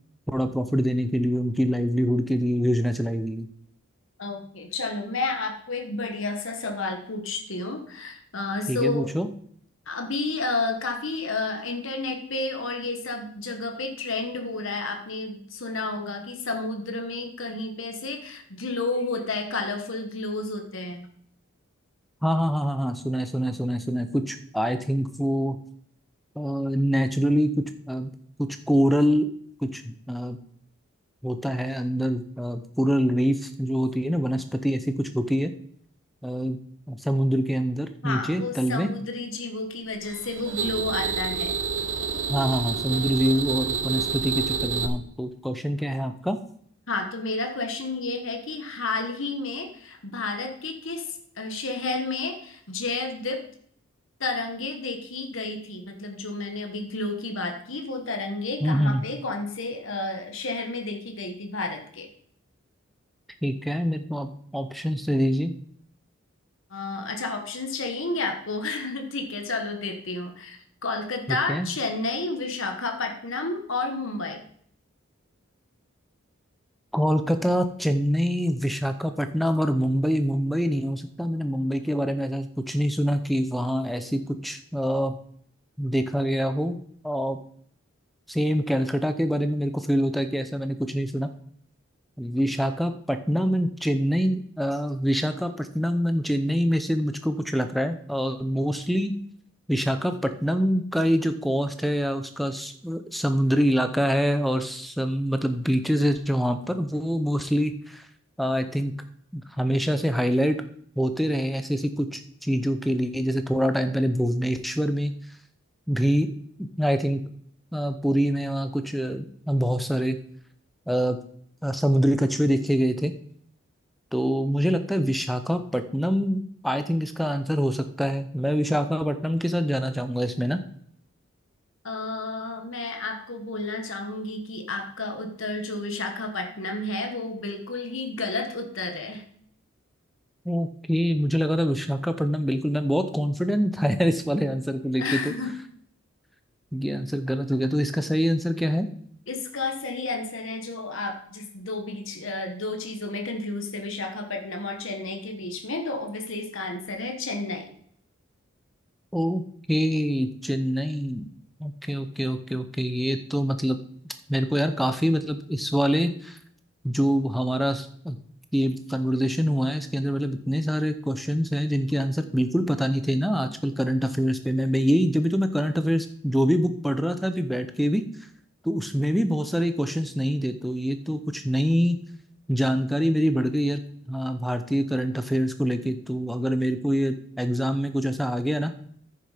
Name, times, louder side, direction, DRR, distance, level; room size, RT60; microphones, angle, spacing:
voice 1, 0.3-3.5 8.7-9.3 22.2-25.6 26.4-27.5 27.9-28.1 28.4-29.3 29.6-30.4 31.2-35.5 36.2-36.6 36.9-38.9 42.3-46.4 58.6-59.0 63.4-65.5 71.3-71.7 76.9-85.2 85.8-86.8 87.0-87.4 88.3-91.3 92.2-99.2 99.7-108.1 108.4-108.9 109.3-110.6 111.0-115.1 115.9-116.3 116.6-117.2 117.7-120.2 120.9-121.2 121.6-123.1 124.1-130.6 140.4-145.3 146.7-148.9 159.1-159.4 159.7-161.3 161.6-163.8 164.3-166.4 166.8-168.2 168.5-178.1 178.6-182.0 182.5-183.8 184.1-188.7, equal, ahead, 8 dB, 0.6 m, -25 dB
voice 2, 4.2-9.1 9.9-21.1 38.0-41.5 46.9-53.4 54.2-62.1 66.7-74.4 131.8-139.2 145.0-145.5 149.3-157.7, left 3 dB, 65° left, 5 dB, 1.4 m, -31 dB
sound 1, 40.0-44.9, right 6 dB, 60° right, 1.1 m, -28 dB
10.0 x 6.8 x 5.0 m, 0.62 s
head